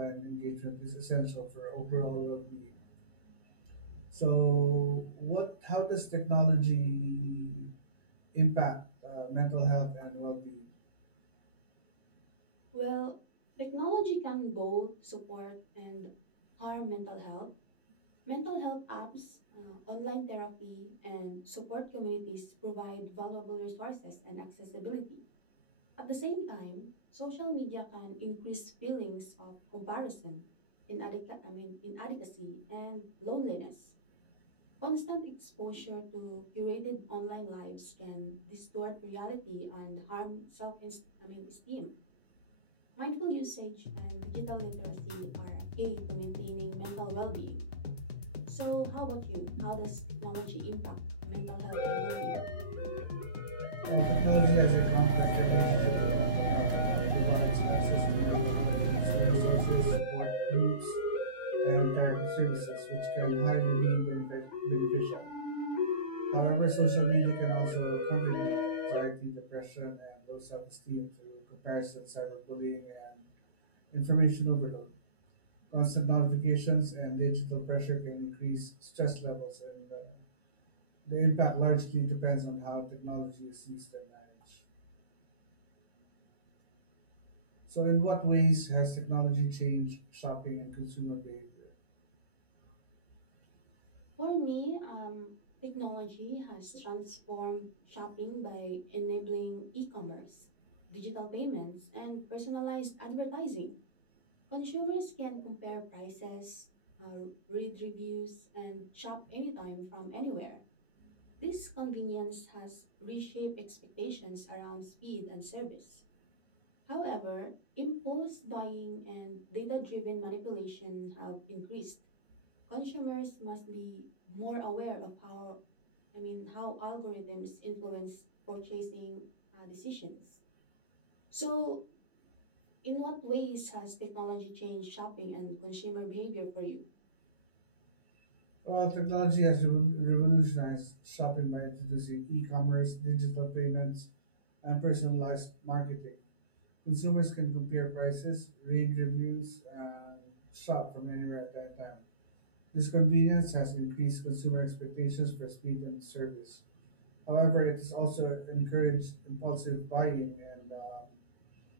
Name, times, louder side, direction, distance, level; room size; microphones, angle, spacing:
voice 1, 0.0-2.7 4.1-7.7 8.3-10.6 35.7-35.8 53.8-56.7 57.1-60.9 61.6-65.3 66.3-73.1 73.9-74.9 75.7-78.7 79.0-80.2 81.1-83.8 84.1-84.2 87.7-91.5 138.6-144.0 144.6-146.1 146.9-152.0 152.7-156.6 157.3-161.1, right 4 dB, 80° right, 0.9 m, -31 dB
voice 2, 12.7-13.1 13.6-16.1 16.6-17.5 18.3-25.0 26.0-30.4 30.9-33.7 34.8-41.9 43.0-47.6 48.5-50.9 51.2-52.4 94.2-95.3 95.6-100.4 100.9-103.8 104.5-106.6 107.0-110.6 111.4-116.0 116.9-121.9 122.7-124.0 124.3-125.5 126.1-128.2 128.5-129.2 129.5-130.2 131.3-131.8 132.8-136.8, right 3 dB, 10° left, 0.5 m, -39 dB
sound 1, 43.8-59.9, left 3 dB, 75° left, 0.7 m, -41 dB
sound 2, 51.7-69.1, left 2 dB, 40° left, 0.8 m, -36 dB
sound 3, 54.0-60.0, right 6 dB, 60° right, 0.5 m, -31 dB
3.3 x 2.4 x 3.3 m
hypercardioid pair, 175°, 31 cm